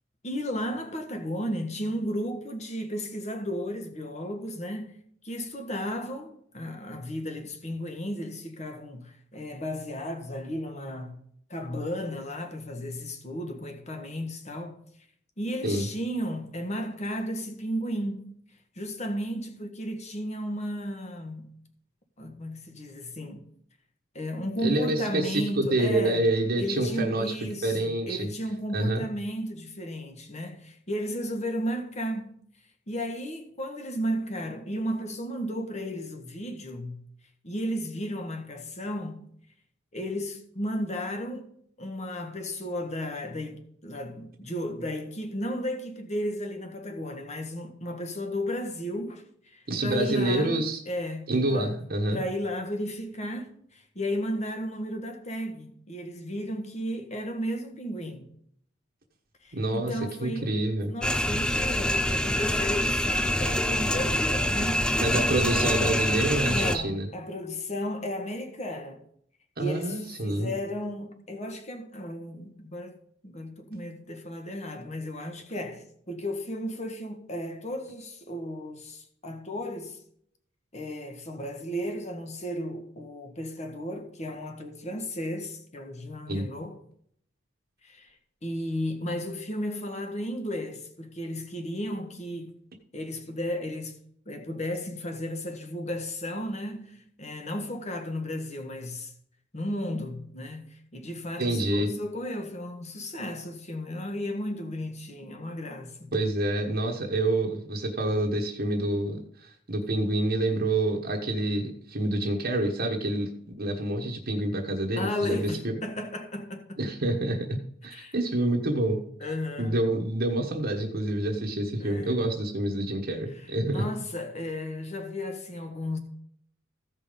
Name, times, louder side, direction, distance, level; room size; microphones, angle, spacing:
voice 1, 0.2-5.0 5.2-11.2 11.5-14.8 15.4-18.4 18.7-21.5 22.2-23.4 24.1-26.3 26.6-32.3 32.9-37.0 37.4-39.3 39.9-41.5 41.8-51.8 52.1-58.3 59.4-60.6 60.9-65.0 66.5-69.0 69.6-73.0 73.2-80.0 80.7-86.8 87.8-88.1 88.4-92.5 92.9-93.9 94.2-99.1 99.5-106.1 115.0-116.8 117.9-118.1 119.2-119.8 121.8-122.3 123.7-126.0, equal, 35° left, 1.5 m, -34 dB
voice 2, 24.6-28.3 28.7-29.0 49.7-50.8 51.3-52.2 59.5-59.9 60.2-60.9 65.0-67.1 69.6-70.5 86.3-86.5 101.4-101.9 106.1-115.6 116.8-119.0 119.6-123.9, right 1 dB, 50° right, 1.3 m, -27 dB
sound 1, 61.0-66.8, left 1 dB, 5° left, 0.5 m, -25 dB
15.0 x 5.3 x 5.1 m
head